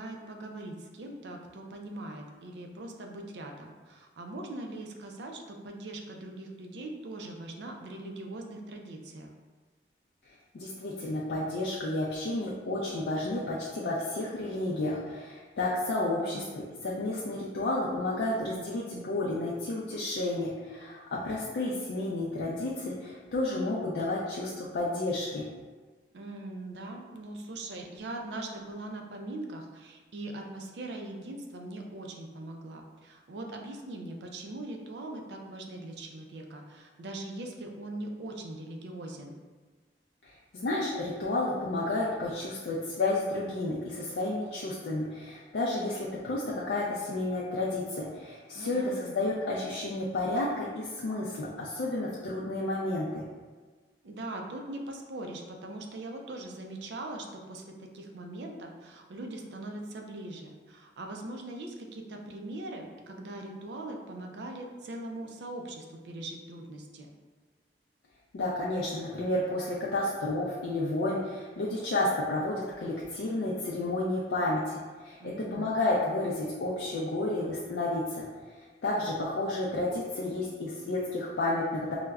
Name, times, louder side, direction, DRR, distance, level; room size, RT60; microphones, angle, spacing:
voice 1, 0.0-9.3 16.1-16.5 26.1-39.3 48.5-48.9 54.0-67.1 75.2-75.7, right 2 dB, 75° right, 2 dB, 0.4 m, -41 dB
voice 2, 10.5-25.4 40.5-53.2 68.3-78.2 78.8-81.9, left 2 dB, 75° left, -5 dB, 0.4 m, -31 dB
4.6 x 2.1 x 2.3 m, 1.4 s
head